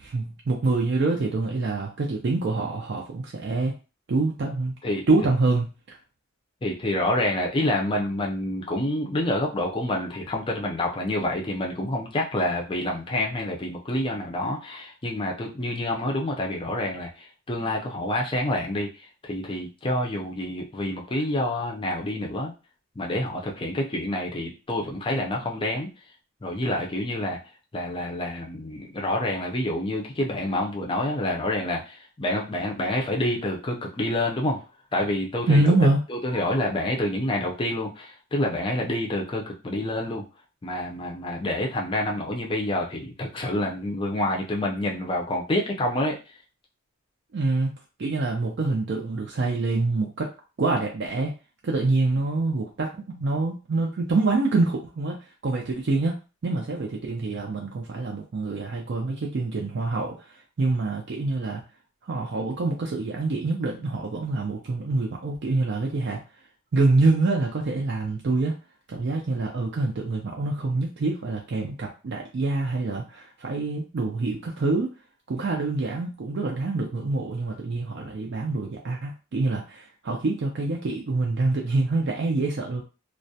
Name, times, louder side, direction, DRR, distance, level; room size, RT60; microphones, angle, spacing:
voice 1, 0.0-3.8 4.1-4.7 5.1-6.0 35.5-36.0 47.3-50.3 50.6-51.4 51.6-56.2 56.4-61.6 62.0-66.2 66.7-68.5 68.9-74.9 75.3-82.8, right 3 dB, 55° right, 0 dB, 0.4 m, -26 dB
voice 2, 6.6-22.5 23.0-25.9 26.4-27.4 27.7-34.6 34.9-35.8 36.1-40.2 40.6-46.1, left 1 dB, 25° left, 0 dB, 0.4 m, -28 dB
2.3 x 2.1 x 2.6 m, 0.32 s
head